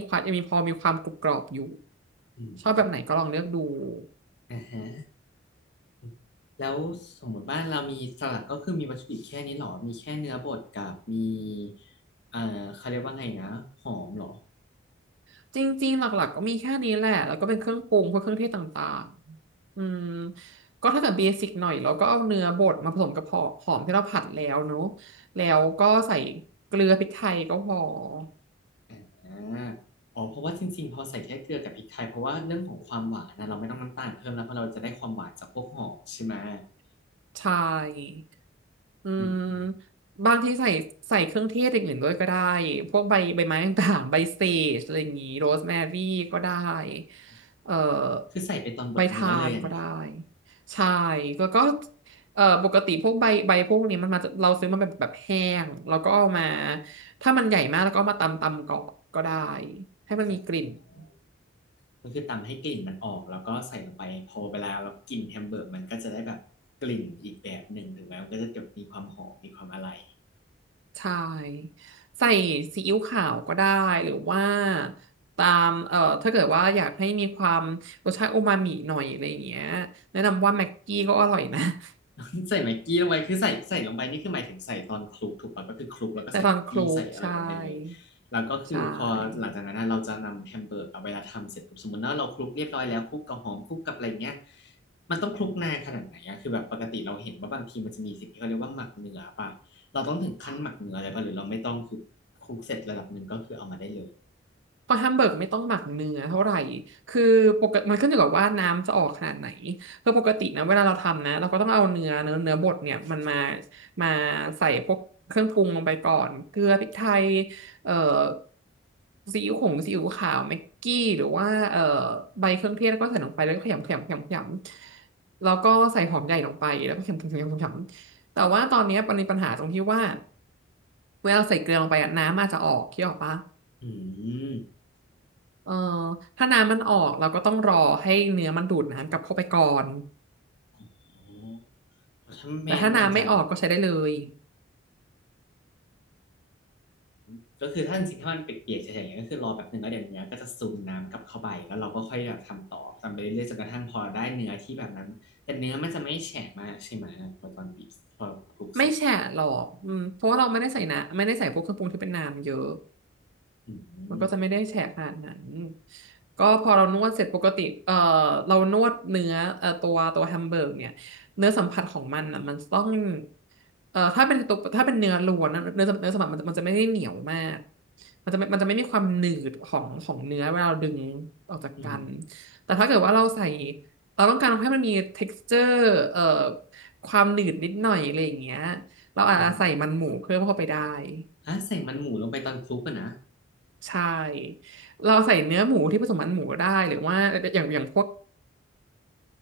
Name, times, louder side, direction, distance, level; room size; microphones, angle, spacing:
voice 1, 0.0-1.8 2.6-4.1 15.5-19.1 19.8-20.5 20.8-26.4 26.7-28.3 37.3-38.2 39.0-39.7 40.2-47.0 47.7-48.3 49.0-50.2 50.7-51.9 52.4-58.9 59.1-60.8 71.0-71.7 72.2-74.9 75.4-79.9 80.1-81.8 86.3-87.9 88.7-89.3 104.9-106.8 107.1-118.4 119.3-125.0 125.4-128.1 128.4-130.2 131.2-133.4 135.7-140.0 142.7-144.3 147.9-148.1 158.7-162.8 164.1-165.7 166.4-173.3 173.9-177.6 178.3-183.8 184.2-188.8 189.2-191.3 193.8-198.0, right 4 dB, 90° right, 0.7 m, -24 dB
voice 2, 2.4-2.8 4.5-5.0 6.0-6.1 6.6-11.7 12.3-14.4 28.9-29.7 30.1-36.6 39.2-39.7 48.3-49.8 60.3-60.4 62.0-66.4 66.8-70.0 82.2-94.7 95.1-99.5 99.9-102.0 102.4-104.1 133.8-134.6 140.8-140.9 141.2-141.6 142.3-143.4 147.3-155.2 155.5-157.9 158.2-158.7 163.7-164.3 181.8-182.1 189.3-189.6 191.4-193.1, left 2 dB, 65° left, 1.3 m, -33 dB
8.4 x 5.1 x 4.7 m
head